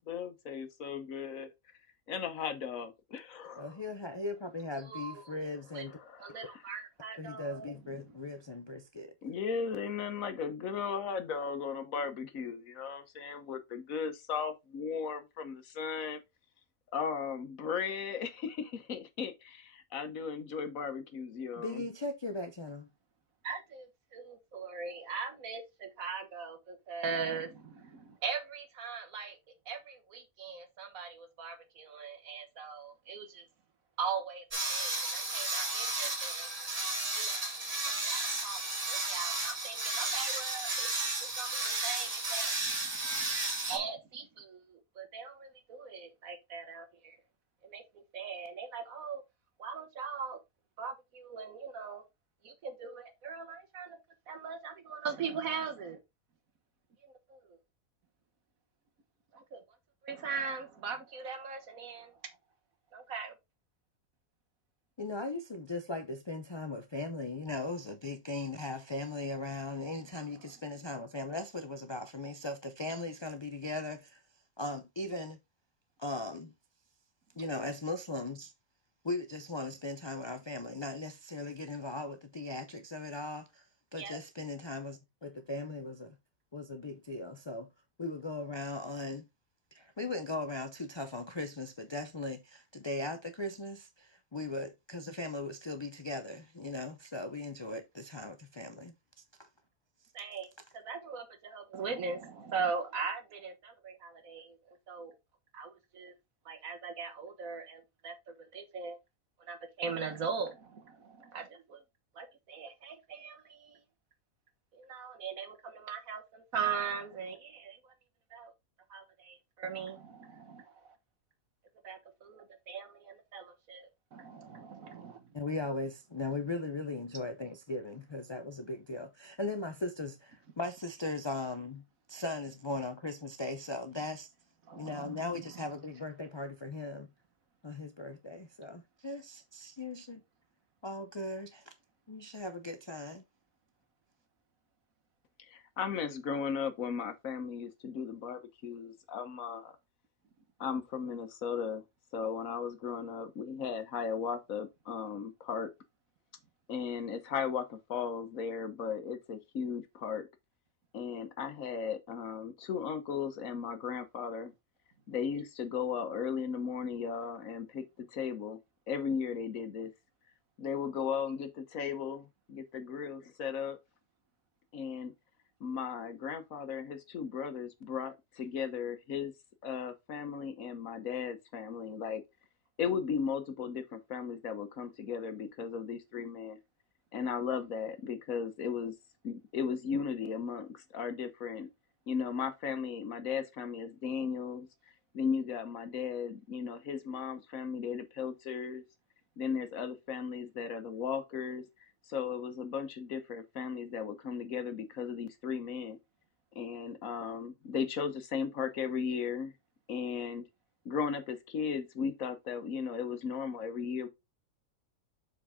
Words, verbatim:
That tastes so good. And a hot dog. Well, he'll ha he'll probably have beef ribs and he does beef ribs and brisket. Yeah, ain't nothing like a good old hot dog on a barbecue. You know what I'm saying? With the good, soft, warm from the sun, um, bread. I do enjoy barbecues, yo. Did check your back channel? I do too, Tori. I miss Chicago because every time, like every weekend, somebody was barbecuing, and so it was just always a thing. And I came out interested, you know, I'm thinking, okay, well, it's, it's gonna be the same except add seafood, but they don't really do it like that out here. It makes me sad. They like, oh, why don't y'all barbecue and you know you can do it, girl? I ain't trying to cook that much. I be going to those people's houses. One, two, three times, barbecue that much, and then, okay. You know, I used to just like to spend time with family. You know, it was a big thing to have family around. Anytime you could spend time with family, that's what it was about for me. So if the family's going to be together, um, even, um, you know, as Muslims, we would just want to spend time with our family, not necessarily get involved with the theatrics of it all, but yep. just spending time with, with the family was a was a big deal. So we would go around on, we wouldn't go around too tough on Christmas, but definitely the day after Christmas, we would, because the family would still be together, you know, so we enjoyed the time with the family. Same, because I grew up a Jehovah's Witness, so I didn't celebrate holidays, and so I was just, like, as I got older and left the religion, when I became an adult, I just was, like you said, hey, family, you know, and then they would come to my house sometimes, and yeah, it wasn't even about the holidays for me. It's about the food, the family, and the fellowship. And we always, now we really, really enjoyed Thanksgiving because that was a big deal. And then my sister's, my sister's um son is born on Christmas Day, so that's, you know, now we just have a big birthday party for him on his birthday. So it's, it's usually all good. You should have a good time. I miss growing up when my family used to do the barbecues. I'm uh, I'm from Minnesota, so when I was growing up, we had Hiawatha um, Park, and it's Hiawatha Falls there, but it's a huge park. And I had um, two uncles and my grandfather. They used to go out early in the morning, y'all, and pick the table. Every year they did this. They would go out and get the table, get the grill set up, and my grandfather and his two brothers brought together his uh, family and my dad's family. Like, it would be multiple different families that would come together because of these three men. And I love that because it was it was unity amongst our different, you know, my family, my dad's family is Daniels. Then you got my dad, you know, his mom's family, they're the Pelters. Then there's other families that are the Walkers. So it was a bunch of different families that would come together because of these three men. And um, they chose the same park every year. And growing up as kids, we thought that, you know, it was normal every year.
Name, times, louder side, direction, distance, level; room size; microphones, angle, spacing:
voice 1, 0.1-1.5 2.1-3.8 5.9-6.6 9.2-16.2 16.9-21.8 145.5-149.8 150.6-151.8 152.1-155.7 156.7-160.3 160.9-164.5 165.1-168.6 168.9-169.9 170.6-173.8 174.7-175.1 175.6-179.3 179.6-182.2 182.8-186.6 187.1-188.9 189.2-191.7 192.1-194.7 195.1-198.8 199.4-201.6 202.1-206.0 206.5-209.5 209.9-210.4 210.8-214.1, left 6 dB, 75° left, 1.3 m, -36 dB
voice 2, 3.6-6.0 7.2-9.1 21.6-22.9 65.0-74.2 74.6-75.4 76.0-76.5 77.4-78.5 79.0-83.7 83.9-86.2 86.5-87.7 88.0-89.3 89.7-98.9 99.4-99.5 125.3-131.8 132.1-134.3 134.8-137.1 137.6-140.2 140.8-141.7 142.1-143.2, left 2 dB, 45° left, 0.3 m, -38 dB
voice 3, 4.9-5.3 5.7-5.8 6.2-7.7 8.0-8.1 23.4-29.4 29.7-33.4 34.0-36.5 37.1-37.5 38.1-38.6 38.9-40.9 41.2-43.4 43.6-47.2 47.6-49.2 49.6-50.4 50.8-52.0 52.4-54.0 54.3-56.0 57.3-57.6 59.3-59.6 60.0-62.2 62.9-63.3 84.0-84.2 100.1-105.1 105.5-106.1 106.4-109.0 109.5-111.8 112.1-113.8 114.7-117.8 118.3-118.5 118.9-120.9 121.8-125.2 134.7-135.2, right 5 dB, 75° right, 1.7 m, -40 dB
sound 1, 34.5-43.8, right 2 dB, 25° right, 1.5 m, -33 dB
7.1 x 4.6 x 3.5 m
omnidirectional pair, 1.5 m